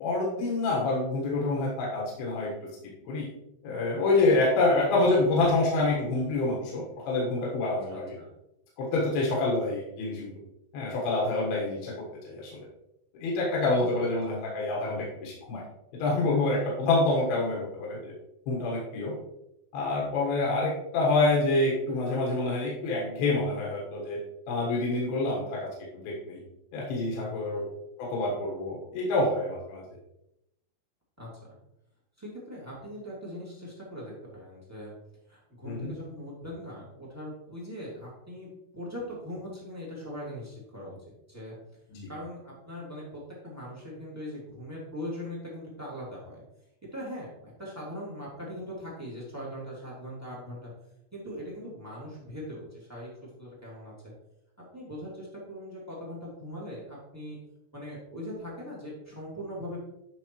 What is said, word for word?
পরের দিন না আবার ঘুম থেকে উঠে মনে হয় থাক আজকে না হয় একটু স্কিপ করি। অ্যা ওই যে একটা একটা হচ্ছে প্রধান সমস্যা আমি একটু ঘুমপ্রিয় মানুষ। সকালের ঘুমটা খুব আরামের লাগে। আচ্ছা। করতে তো চাই সকালবেলায় এই জিনিসগুলো। হ্যাঁ? সকাল আধা ঘন্টা এই জিনিসটা করতে চাই আসলে। এইটা একটা কারণ হতে পারে যে মনে হয় থাক এই আধা ঘন্টা একটু বেশি ঘুমাই। এটা আমি বলব একটা প্রধানতম কারণে হতে পারে যে ঘুমটা অনেক প্রিয়। আর পরে আরেকটা হয় যে একটু মাঝে, মাঝে মনে হয় একটু একঘেয়ে মনে হয় হয়তো যে টানা দুই তিন দিন করলাম থাক আজকে একটু ব্রেক নেই। একই জিনিস আর ক কতবার করব। এটাও হয় মাঝে, মাঝে। আচ্ছা। সেক্ষেত্রে আপনি কিন্তু একটা জিনিস চেষ্টা করে দেখতে পারেন যে, ঘুম হুম, হুম। থেকে যখন উঠবেন না, ওঠার ওই যে আপনি পর্যাপ্ত ঘুম হচ্ছে কিনা এটা সবার আগে নিশ্চিত করা উচিত। যে জি। কারণ আপনার মানে প্রত্যেকটা মানুষের কিন্তু এই যে ঘুমের প্রয়োজনীয়তা কিন্তু একটু আলাদা হয়। এটা হ্যাঁ, একটা সাধারণ মাপকাঠি কিন্তু থাকেই যে ছয় ঘন্টা, সাত ঘন্টা, আট ঘন্টা। কিন্তু এটা কিন্তু মানুষ ভেদেও যে শারীরিক সুস্থতাটা কেমন আছে। আপনি বোঝার চেষ্টা করুন যে কত ঘন্টা ঘুমালে আপনি মানে ওই যে থাকে না যে সম্পূর্ণভাবে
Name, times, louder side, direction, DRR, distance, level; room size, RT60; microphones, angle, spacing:
voice 1, 0.0-2.7 3.1-3.3 3.6-8.1 8.8-10.3 10.7-12.6 13.2-15.6 16.0-18.1 18.5-19.1 19.7-24.2 24.5-26.4 26.7-27.7 28.0-29.8 35.6-35.9 41.9-42.1, left 2 dB, 75° left, -3 dB, 3.2 m, -27 dB
voice 2, 7.7-8.3 8.9-9.3 13.8-14.1 27.1-27.7 31.2-31.5 32.2-34.9 35.3-41.5 42.1-46.4 46.9-50.7 51.1-53.1 53.4-54.1 54.7-57.4 57.7-59.8, equal, 5° right, -5 dB, 1.7 m, -41 dB
9.6 x 5.8 x 3.1 m, 0.84 s
omnidirectional pair, 4.5 m